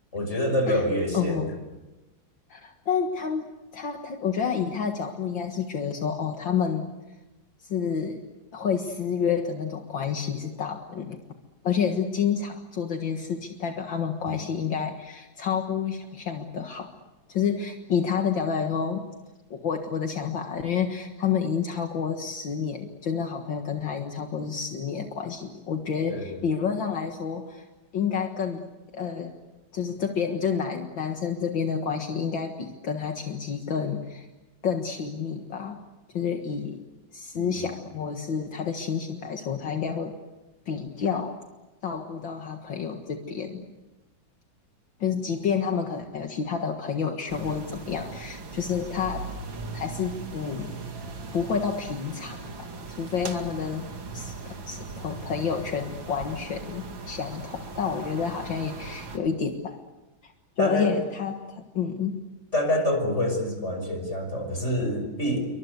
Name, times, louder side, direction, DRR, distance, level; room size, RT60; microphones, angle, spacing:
voice 1, 0.1-1.5 26.1-26.4 37.3-37.7 60.6-60.9 62.5-65.4, left 1 dB, 30° left, 5 dB, 6.1 m, -26 dB
voice 2, 1.1-1.6 2.5-3.5 3.7-6.9 7.6-8.2 8.5-11.2 11.6-16.9 17.3-19.0 19.5-27.7 27.9-28.6 28.9-29.3 29.7-34.3 34.6-35.8 36.1-36.8 37.1-40.1 40.7-41.4 41.8-43.6 45.0-49.3 49.7-50.8 51.3-52.7 53.0-53.9 54.1-59.8 60.2-62.2, left 6 dB, 65° left, 4 dB, 2.4 m, -29 dB
sound 1, 47.3-59.2, right 3 dB, 70° right, 3.1 m, -39 dB
28.0 x 25.0 x 8.2 m, 1.1 s
omnidirectional pair, 2.3 m